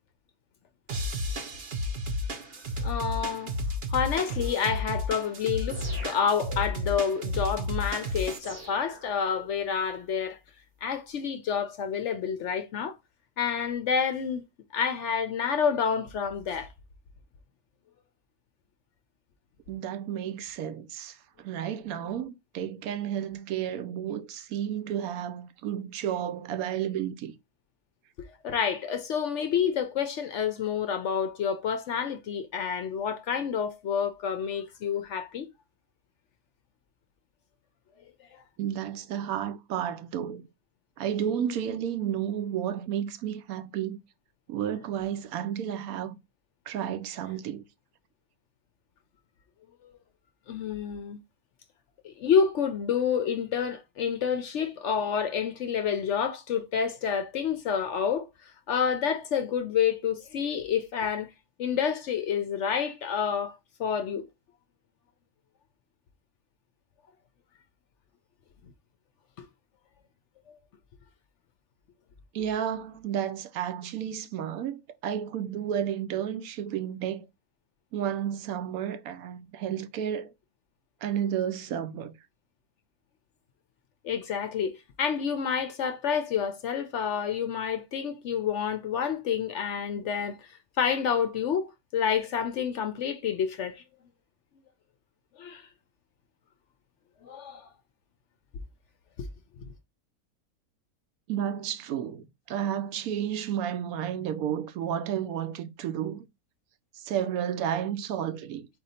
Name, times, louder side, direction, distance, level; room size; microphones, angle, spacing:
sound 1, 0.9-8.4, left 1 dB, 50° right, 0.9 m, -32 dB
voice 1, 2.8-3.5 3.9-10.4 10.8-13.0 13.4-14.4 14.7-16.7 28.3-35.5 38.2-38.3 49.8-49.9 50.5-51.2 52.0-61.3 61.6-64.3 69.4-69.5 70.5-70.6 84.0-90.5 90.8-93.8 95.4-95.7 97.2-97.7 99.2-99.3, left 7 dB, 65° left, 0.8 m, -29 dB
sound 2, 5.7-6.9 8.4-9.7, right 2 dB, 20° right, 0.9 m, -44 dB
voice 2, 19.7-27.3 38.6-40.5 41.0-44.0 44.5-46.2 46.7-47.6 72.3-77.3 77.9-80.3 81.0-82.1 101.3-106.3 107.0-108.7, right 9 dB, 75° right, 1.0 m, -32 dB
4.3 x 2.6 x 4.1 m
omnidirectional pair, 1.5 m